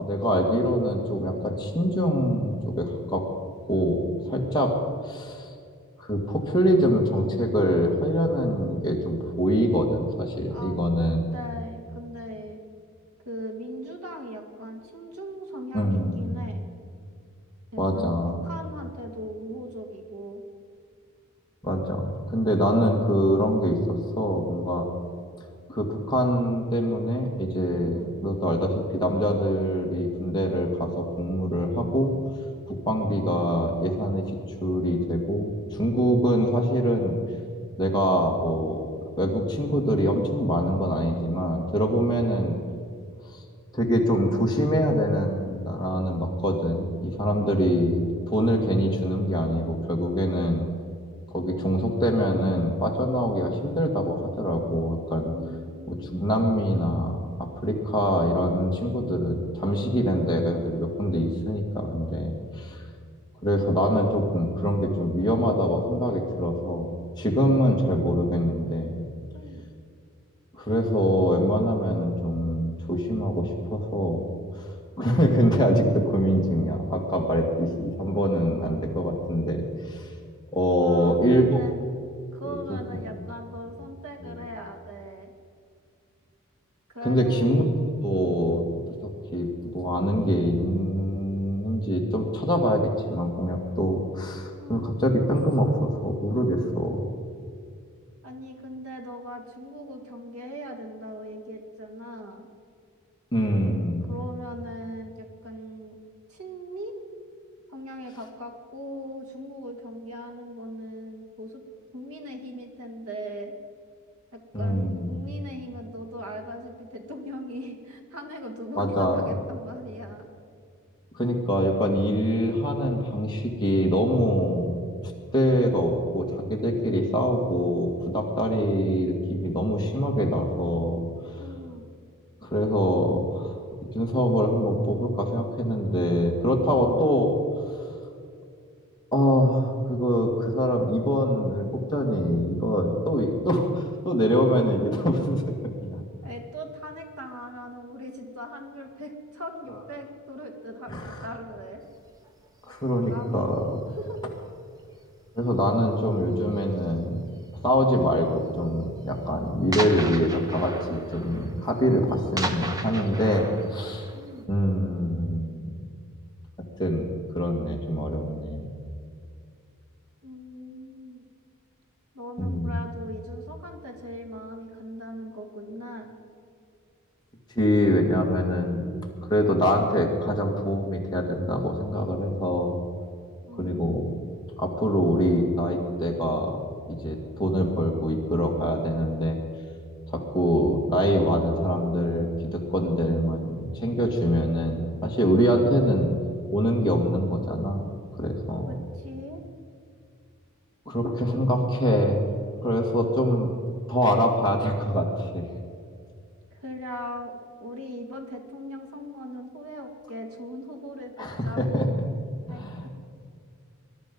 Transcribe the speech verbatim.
내가 알기로는 좀 약간 친중 쪽에 가깝고 살짝 그 포퓰리즘 정책을 하려는 게 좀 보이거든, 사실. 아, 이거는. 근데, 근데, 그, 민주당이 약간 친중 성향이 있긴 음, 해. 그래서 맞아. 북한한테도 우호적이고, 맞아. 근데 나는 그런 게 있었어. 뭔가 그 북한 때문에 이제 너도 알다시피 남자들이 군대를 가서 복무를 하고 국방비가 예산에 지출이 되고 중국은 사실은 내가 뭐 외국 친구들이 엄청 많은 건 아니지만 들어보면은 되게 좀 조심해야 되는 나라는 맞거든. 이 사람들이 돈을 괜히 주는 게 아니고 결국에는 거기 종속되면은 빠져나오기가 힘들다고 하더라고. 약간 뭐 중남미나 아프리카 이런 친구들은 잠식이 된 데가 몇 군데 있으니까. 근데 그래서 나는 조금 그런 게 좀 위험하다고 생각이 들어서 지금은 잘 모르겠는데 그래서 웬만하면 좀 조심하고 싶어서 근데 아직도 고민 중이야. 아까 말했듯이 삼 번은 안 될 것 같은데 어 그러면은, 일본 그러면은 약간 넌 선택을 해야 돼. 근데 그래도, 김문도 딱히 뭐 아는 게 있는지 좀 찾아봐야겠지만 그냥 또 갑자기 뜬금없어서 모르겠어. 아니, 근데 너가 중국을 경계해야 된다고 얘기했잖아. 음, 그러면은 약간 친미 성향에 가깝고 중국을 경계하는 거는 보수 국민의힘일 텐데 약간 음, 국민의힘은 너도 알다시피 대통령이 탄핵을 두 번이나 당했단 맞아. 말이야. 그러니까 약간 일하는 방식이 너무 줏대가 없고 자기들끼리 싸우고 구닥다리 느낌이 너무 심하게 나서 음, 그래서 이준석을 한번 뽑을까 생각했는데 그렇다고 또 아, 그거 그 사람 이번을 뽑자니 이거 또 또 또 내려오면 이게 또 무슨 소용이야. 아니, 또 탄핵 당하면은 우리 진짜 한줄 백, 천육백 뚫을 듯 하- 나를래. 그러니까 농담이고. 그래서 나는 좀 요즘에는 싸우지 말고 좀 약간 미래를 위해서 다 같이 좀 합의를 봤으면 하는데, 음, 하여튼 그렇네. 좀 어렵네. 음, 너는 그래도 음, 이준석한테 제일 마음이 간다는 거구나. 그치. 왜냐하면은 그래도 나한테 가장 도움이 돼야 된다고 생각을 해서, 음, 그리고 앞으로 우리 나이대가 이제 돈을 벌고 이끌어 가야 되는데, 자꾸 나이 많은 사람들, 기득권들만 챙겨주면은 사실 우리한테는 오는 게 없는 거잖아. 그래서 그치? 그렇게 생각해. 그래서 좀 더 알아봐야 될 것 같아. 그래, 우리 이번 대통령 선거는 후회 없게 좋은 후보를 받자고. 화이팅!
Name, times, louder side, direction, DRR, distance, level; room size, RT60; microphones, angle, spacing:
voice 1, 0.0-3.3 3.7-4.0 4.3-4.7 5.1-5.4 6.0-11.4 15.7-16.3 17.8-18.4 21.6-24.9 25.7-32.1 32.7-34.3 34.6-37.2 37.8-38.8 39.2-42.5 43.7-50.6 51.3-55.3 55.9-62.8 63.4-69.0 70.5-74.3 74.6-74.7 75.0-80.0 80.5-81.6 82.4-83.1 84.2-84.3 87.0-88.6 89.0-97.1 103.3-104.1 114.5-115.1 118.8-119.3 121.1-124.8 125.3-131.0 132.4-133.6 133.9-137.3 139.1-146.0 150.9-151.2 152.7-153.6 155.4-157.2 157.6-163.5 163.7-164.1 164.5-165.7 166.8-168.7 172.4-172.8 177.6-178.8 179.2-182.7 183.6-184.1 184.6-186.6 186.9-189.4 190.1-196.2 196.5-197.8 198.2-198.7 200.9-202.3 202.6-203.5 203.9-205.5 211.2-212.0 212.5-212.9, equal, 20° left, -1 dB, 2.1 m, -24 dB
voice 2, 10.5-12.6 13.3-16.7 17.7-20.4 27.8-28.1 55.3-56.4 69.3-69.6 80.8-81.9 82.3-85.3 86.9-87.7 88.4-88.6 94.6-94.9 98.2-102.5 104.1-106.0 106.3-106.9 107.7-111.6 111.9-113.5 114.3-120.3 131.4-131.9 136.6-137.0 146.2-151.8 152.8-154.3 155.6-155.8 156.1-156.4 164.1-164.5 170.2-171.3 172.1-176.1 183.4-184.0 198.7-199.4 206.5-212.0 212.5-212.9, equal, 85° right, 3 dB, 2.3 m, -39 dB
sound 1, 152.1-152.3 153.0-153.5 153.7-154.2 154.5-154.8 155.3-155.4 155.6-155.7 156.5-157.0 157.8-157.9 158.2-158.3 158.7-158.8 159.1-159.2 159.7-164.4, right 1 dB, 15° right, 0.9 m, -35 dB
21.0 x 11.5 x 5.4 m, 2.3 s
head